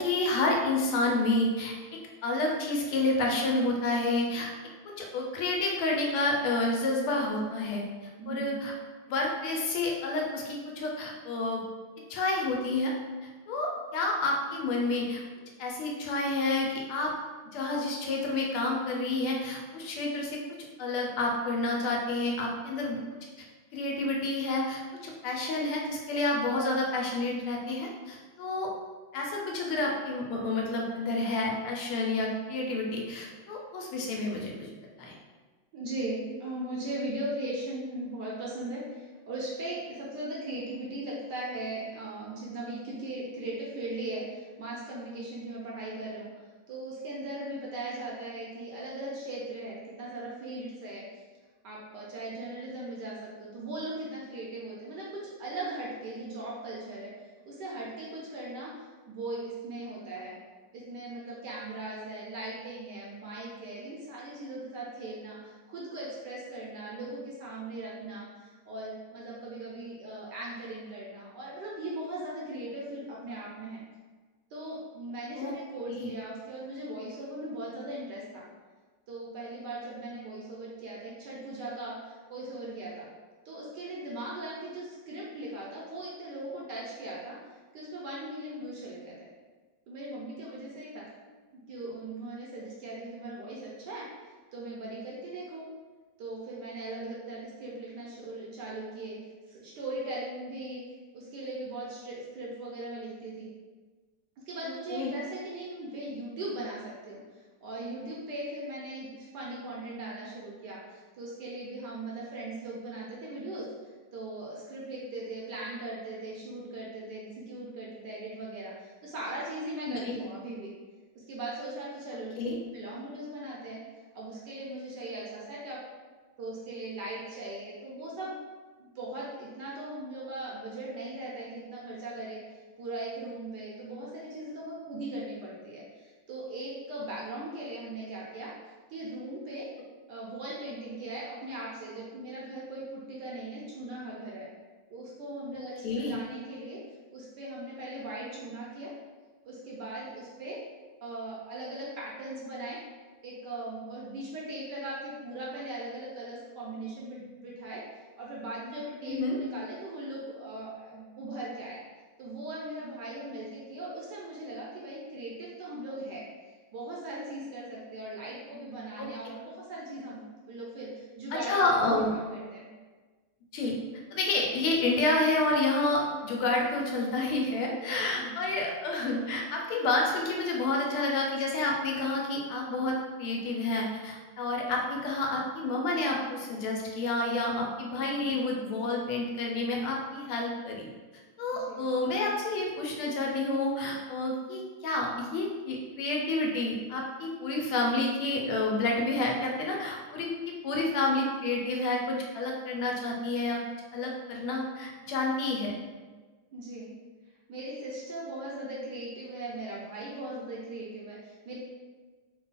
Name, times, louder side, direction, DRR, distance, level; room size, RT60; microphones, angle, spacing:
voice 1, 0.0-4.5 5.0-7.8 8.3-8.7 9.1-11.6 12.1-12.9 13.5-15.2 15.6-17.1 17.5-20.4 20.8-23.0 23.4-23.5 23.7-28.7 29.1-34.7 35.0-35.1 75.4-75.5 75.9-76.1 104.9-105.1 119.9-120.1 122.4-122.6 145.8-146.2 159.0-159.4 169.0-169.1 171.3-172.1 173.5-173.8 174.1-190.9 191.4-203.6 203.9-205.7, left 2 dB, 90° left, 0 dB, 1.6 m, -29 dB
voice 2, 8.2-8.6 35.7-46.3 46.7-51.0 51.6-60.3 60.7-73.8 74.5-78.4 79.1-83.1 83.4-89.3 89.9-91.1 91.5-95.7 96.2-99.2 99.5-100.8 101.1-103.5 104.4-120.7 121.1-122.5 122.7-123.8 124.1-125.8 126.4-128.3 128.8-138.5 138.9-139.7 140.1-144.5 144.9-146.8 147.1-148.9 149.5-150.6 151.0-152.8 153.2-161.8 162.2-171.8 172.1-172.7 177.8-178.4 187.4-187.8 191.5-191.8 206.5-206.9 207.5-211.6, right 2 dB, 65° right, -4 dB, 1.1 m, -39 dB
3.6 x 2.3 x 4.0 m, 1.4 s
omnidirectional pair, 2.3 m